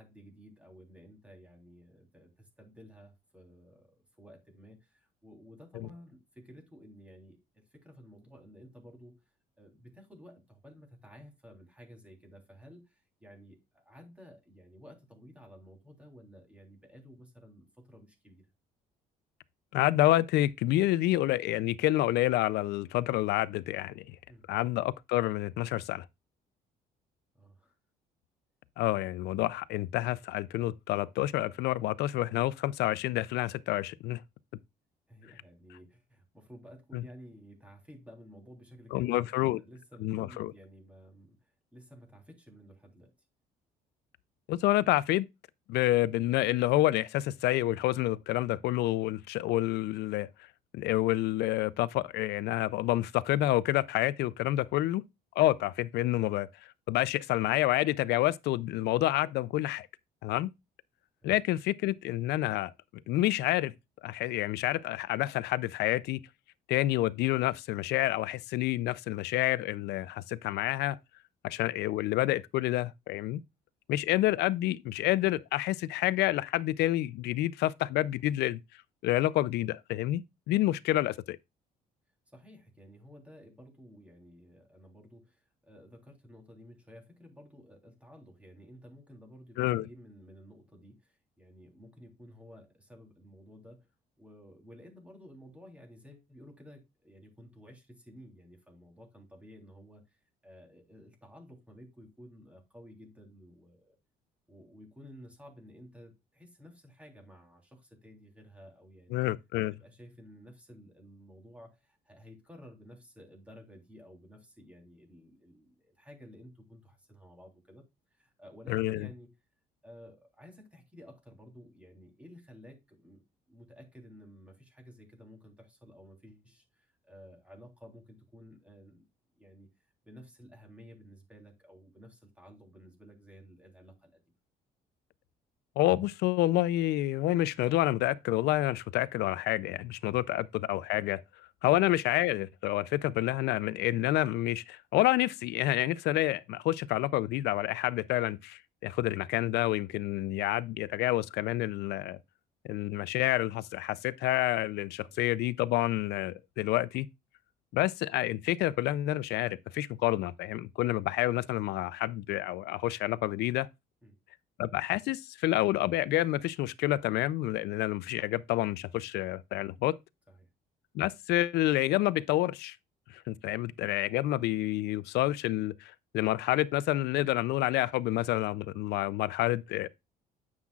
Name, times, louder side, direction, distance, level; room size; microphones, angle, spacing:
voice 1, 0.0-9.2 9.6-18.4 24.3-24.6 27.3-27.7 35.1-41.4 41.7-43.1 61.2-61.3 82.3-93.9 94.2-100.0 100.4-103.9 104.5-109.2 109.7-117.8 118.2-119.3 119.8-123.2 123.5-129.0 129.4-129.7 130.0-134.2 140.3-140.4 155.0-155.2 164.0-164.1 170.3-170.5, equal, 10° right, 3.4 m, -53 dB
voice 2, 19.7-24.2 24.5-26.1 28.8-34.2 36.9-37.0 38.9-39.6 40.0-40.5 44.5-45.3 45.7-50.3 50.7-55.0 55.4-56.5 56.9-59.9 60.2-60.5 61.2-62.7 63.1-63.7 64.0-66.2 66.7-71.0 71.4-73.4 73.9-78.6 79.0-80.2 80.5-81.4 89.6-89.9 109.1-109.7 118.7-119.1 135.8-141.2 141.6-152.2 152.7-157.1 157.7-163.7 164.6-170.0 170.9-172.8 173.1-179.9, left 16 dB, 75° left, 0.5 m, -28 dB
9.6 x 7.4 x 2.4 m
cardioid pair, 110°, 17 cm